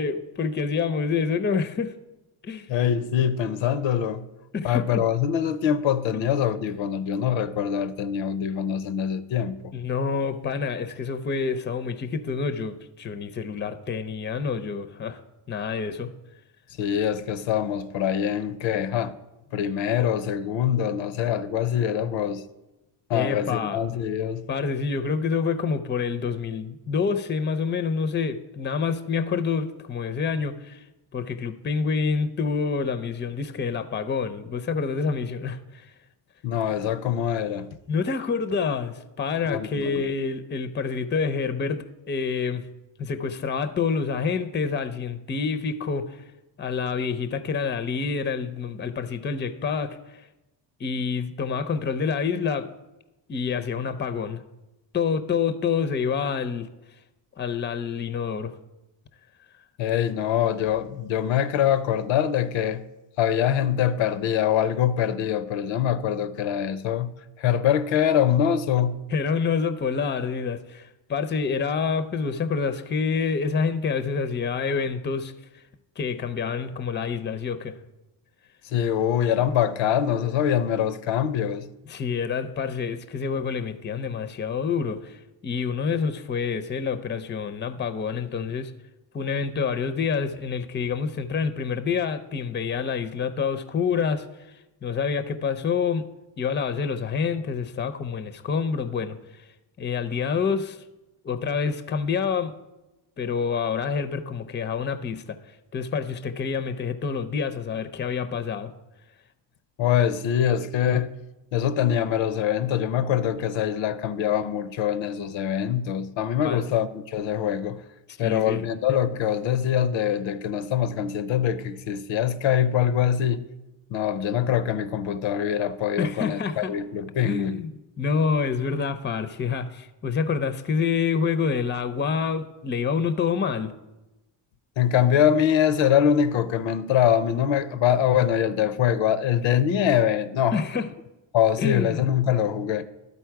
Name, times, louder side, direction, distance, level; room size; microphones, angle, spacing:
voice 1, 0.0-1.9 2.4-2.7 4.5-5.0 6.1-6.3 9.7-15.2 15.5-16.1 23.1-23.8 24.5-30.8 31.1-35.9 37.9-42.6 43.0-46.2 46.6-50.3 50.8-52.7 53.3-54.4 54.9-56.7 57.4-58.5 69.1-75.3 76.0-77.8 81.9-85.2 85.4-88.7 89.1-94.3 94.8-96.1 96.4-99.2 99.8-100.8 101.2-102.5 103.2-105.4 105.7-108.7 116.4-116.6 118.1-118.7 126.0-126.7 127.2-133.8 139.5-139.6 140.5-140.9 141.6-142.0, left 5 dB, 25° left, 0.5 m, -27 dB
voice 2, 2.7-4.2 4.6-9.7 16.8-19.1 19.5-22.4 23.1-24.4 36.4-37.7 39.5-40.0 59.8-62.8 63.2-67.1 67.4-69.0 78.7-81.7 109.8-111.1 111.5-117.8 118.2-123.4 123.9-127.6 134.8-140.6 141.3-142.8, left 9 dB, 65° left, 0.6 m, -24 dB
12.5 x 4.1 x 4.6 m
cardioid pair, 70°, 49 cm